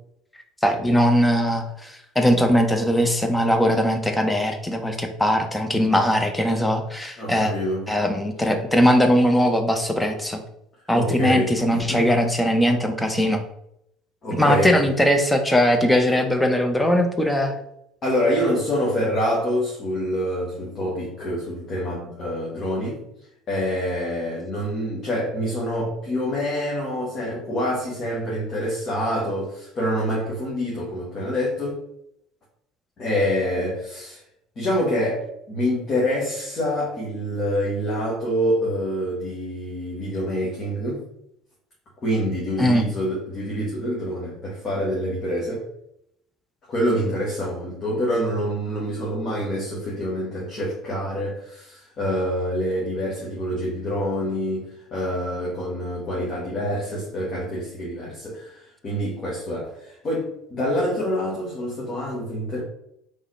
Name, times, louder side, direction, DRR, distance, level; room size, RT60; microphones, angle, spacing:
voice 1, 0.6-7.5 7.9-10.4 10.9-13.4 14.3-17.5 42.6-42.9, equal, 10° left, 5 dB, 0.7 m, -20 dB
voice 2, 7.2-7.8 10.9-12.1 14.2-14.9 18.0-23.0 23.5-31.8 33.0-34.2 34.6-41.0 42.0-45.7 46.7-62.6, equal, 40° left, -6 dB, 1.4 m, -26 dB
3.8 x 3.3 x 3.1 m, 0.76 s
figure-of-eight pair, 65°, 0 cm